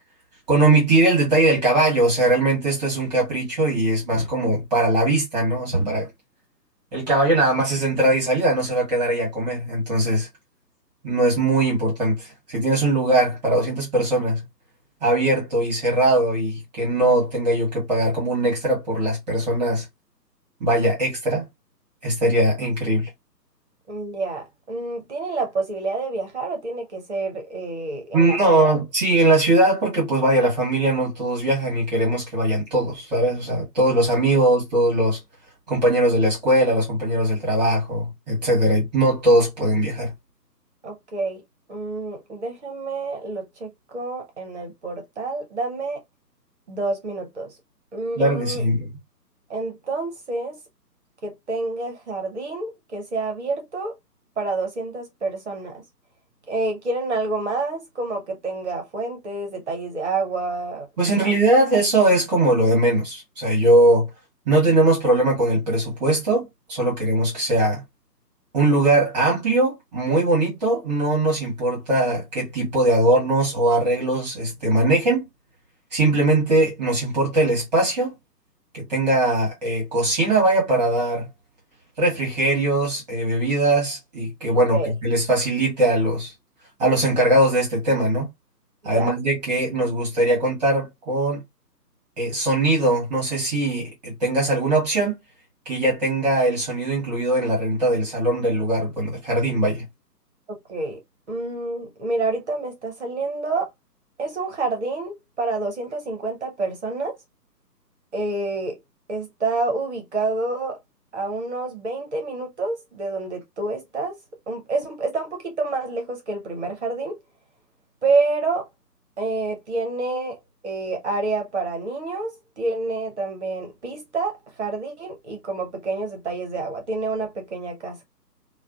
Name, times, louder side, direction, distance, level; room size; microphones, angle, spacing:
voice 1, 0.5-6.1 6.9-10.3 11.0-14.4 15.0-19.8 20.6-21.4 22.0-23.1 28.1-35.2 35.7-40.1 48.2-48.9 61.0-64.1 64.5-67.8 68.5-75.2 75.9-78.1 78.7-81.3 82.0-86.3 86.8-88.3 88.8-91.4 92.2-95.2 95.6-99.8, right 1 dB, 25° right, 1.2 m, -20 dB
voice 2, 23.9-28.8 40.8-41.4 41.7-46.0 46.7-47.5 47.9-48.6 49.5-50.6 51.2-53.9 54.4-55.8 56.5-60.9 61.2-61.3 84.7-84.9 88.8-89.1 100.5-101.0 101.3-103.7 104.2-107.2 108.1-108.8 109.1-110.8 111.1-114.2 114.5-117.2 118.0-118.7 119.2-120.4 120.6-128.0, right 3 dB, 45° right, 0.8 m, -28 dB
2.4 x 2.2 x 2.3 m
figure-of-eight pair, 145°, 50 cm